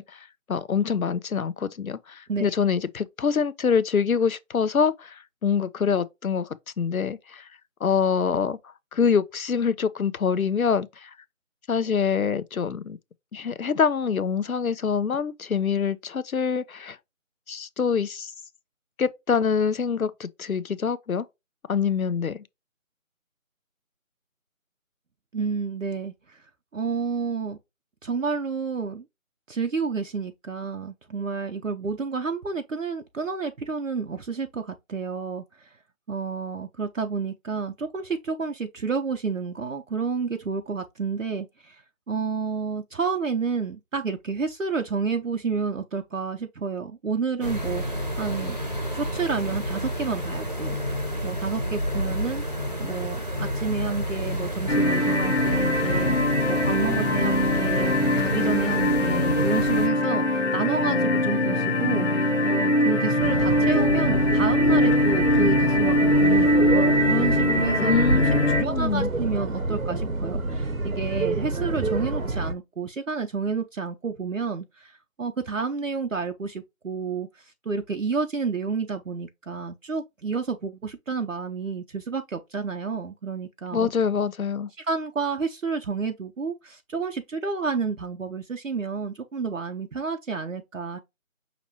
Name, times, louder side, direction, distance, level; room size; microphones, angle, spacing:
voice 1, 0.0-6.5 6.8-7.5 7.8-8.6 8.9-11.1 11.7-13.0 13.3-17.0 17.5-18.3 19.0-21.3 21.7-22.4 67.8-69.1 83.7-84.7, left 6 dB, 85° left, 0.7 m, -25 dB
voice 2, 25.3-26.4 26.7-27.6 28.0-29.0 29.5-35.7 36.1-41.8 42.1-48.6 48.9-52.4 52.8-56.2 56.5-67.9 68.5-83.9 84.8-91.0, right 5 dB, 65° right, 0.7 m, -30 dB
sound 1, 47.4-59.9, equal, 30° right, 1.0 m, -30 dB
sound 2, 54.7-68.6, left 1 dB, 55° left, 1.0 m, -22 dB
sound 3, 63.2-72.5, right 2 dB, 85° right, 1.1 m, -28 dB
5.9 x 2.9 x 2.7 m
figure-of-eight pair, 175°, 41 cm